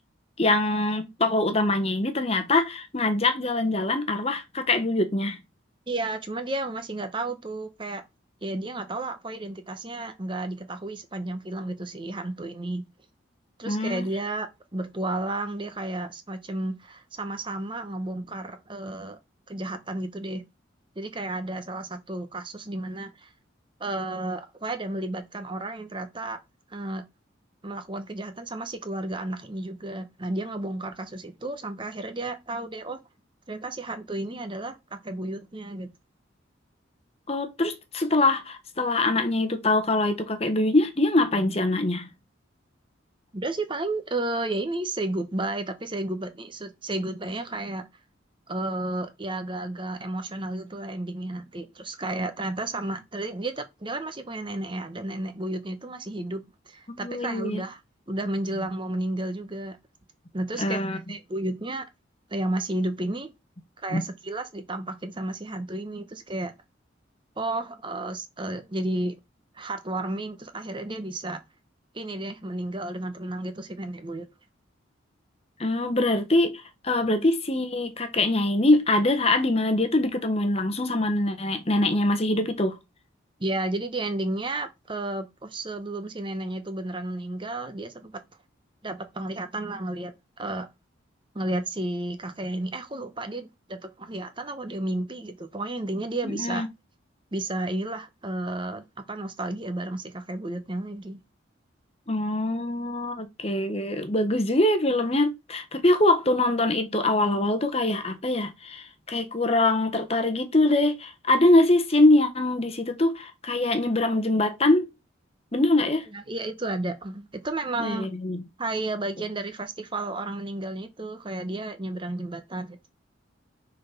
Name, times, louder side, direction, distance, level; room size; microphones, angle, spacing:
voice 1, 0.4-5.4 13.6-14.0 37.3-42.1 57.0-57.6 60.6-61.0 63.9-64.0 75.6-82.8 96.2-96.7 102.1-114.9 115.5-116.1 117.8-118.4, left 2 dB, 30° left, 1.0 m, -23 dB
voice 2, 5.9-8.0 8.4-12.8 13.6-19.2 19.5-20.4 21.0-23.3 23.8-26.4 26.7-27.0 27.6-33.0 33.5-35.9 43.3-47.9 48.5-57.8 58.1-59.8 60.3-60.8 61.1-61.9 62.3-63.3 63.8-66.5 67.4-69.2 69.5-71.4 71.9-74.3 83.4-88.1 88.8-90.7 91.3-96.7 97.3-101.2 116.1-118.1 118.6-122.8, right 2 dB, 25° right, 0.9 m, -32 dB
6.2 x 4.1 x 5.7 m
head